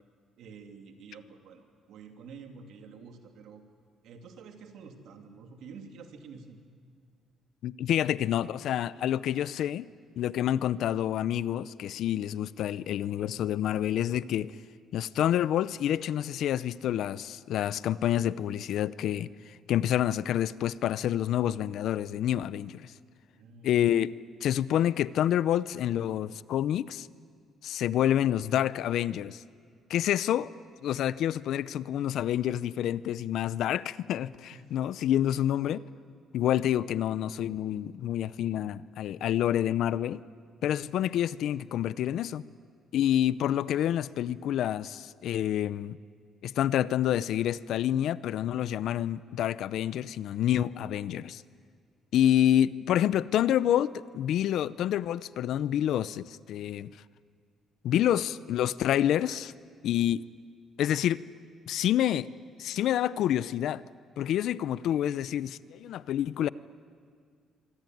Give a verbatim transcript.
Eh, y yo, pues bueno, voy a ir con ella porque a ella le gusta, pero eh, ¿tú sabes qué son los Thunderbolts? Porque yo ni siquiera sé quiénes son. Fíjate que no, o sea, a lo que yo sé, lo que me han contado amigos que sí les gusta el, el universo de Marvel es de que los Thunderbolts, y de hecho no sé si has visto las, las campañas de publicidad que, que empezaron a sacar después para hacer los nuevos Vengadores de New Avengers. Eh, se supone que Thunderbolts en los cómics se vuelven los Dark Avengers. ¿Qué es eso? O sea, quiero suponer que son como unos Avengers diferentes y más dark, ¿no? Siguiendo su nombre. Igual te digo que no, no soy muy, muy afín a- al, al lore de Marvel, pero se supone que ellos se tienen que convertir en eso. Y por lo que veo en las películas, eh, están tratando de seguir esta línea, pero no los llamaron Dark Avengers, sino New Avengers. Y, por ejemplo, Thunderbolt, vi lo- Thunderbolts, perdón, vi los, este, vi los, los trailers y, es decir, sí me, sí me daba curiosidad, porque yo soy como tú, es decir, si hay una película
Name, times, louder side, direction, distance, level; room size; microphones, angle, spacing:
voice 1, 0.4-3.6 4.0-6.6 23.3-23.9 34.5-34.8, right 5 dB, 75° right, 2.9 m, -49 dB
voice 2, 7.6-9.9 10.2-14.6 14.9-22.9 23.6-27.1 27.6-29.4 29.9-30.5 30.8-35.8 36.3-40.2 40.6-42.4 42.9-46.0 46.4-51.4 52.1-56.9 57.8-59.5 59.8-60.2 60.8-61.2 61.7-62.3 62.6-63.8 64.2-66.5, left 11 dB, 70° left, 0.6 m, -28 dB
25.0 x 24.5 x 9.4 m
cardioid pair, 150°, 0 cm